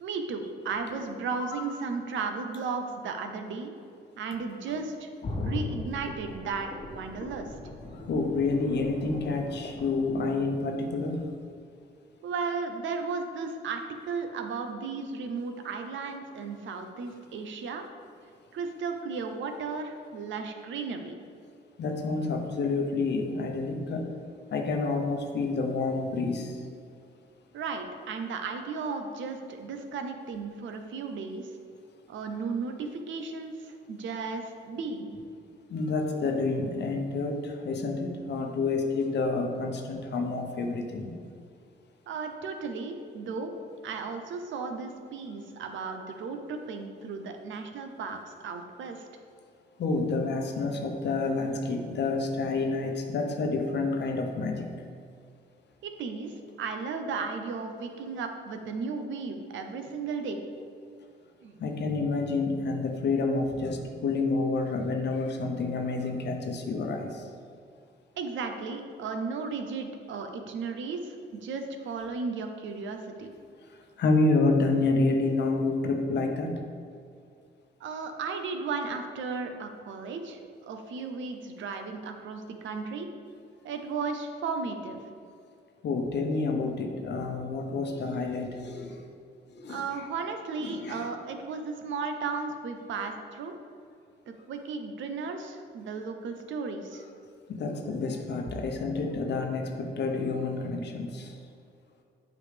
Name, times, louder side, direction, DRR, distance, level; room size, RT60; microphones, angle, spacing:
voice 1, 0.0-3.7 4.2-5.1 5.4-7.6 12.2-17.9 18.5-21.2 27.5-31.5 32.1-35.2 42.1-43.6 43.8-49.1 55.8-60.4 61.4-61.6 68.2-71.1 71.4-73.3 77.8-83.1 83.6-85.0 89.7-93.6 94.3-97.0, right 4 dB, 75° right, 6 dB, 0.8 m, -35 dB
voice 2, 1.4-1.7 4.7-4.8 8.1-11.2 21.8-24.0 24.5-26.6 35.7-41.2 49.8-54.7 61.6-67.2 74.0-76.6 85.8-89.0 89.5-89.9 90.6-91.1 97.5-101.3, left 3 dB, 60° left, 3 dB, 1.0 m, -29 dB
sound 1, 5.2-11.0 11.4-11.5, left 2 dB, 35° left, 1.0 m, -39 dB
8.3 x 5.3 x 3.5 m, 2.3 s
cardioid pair, 90°, 20 cm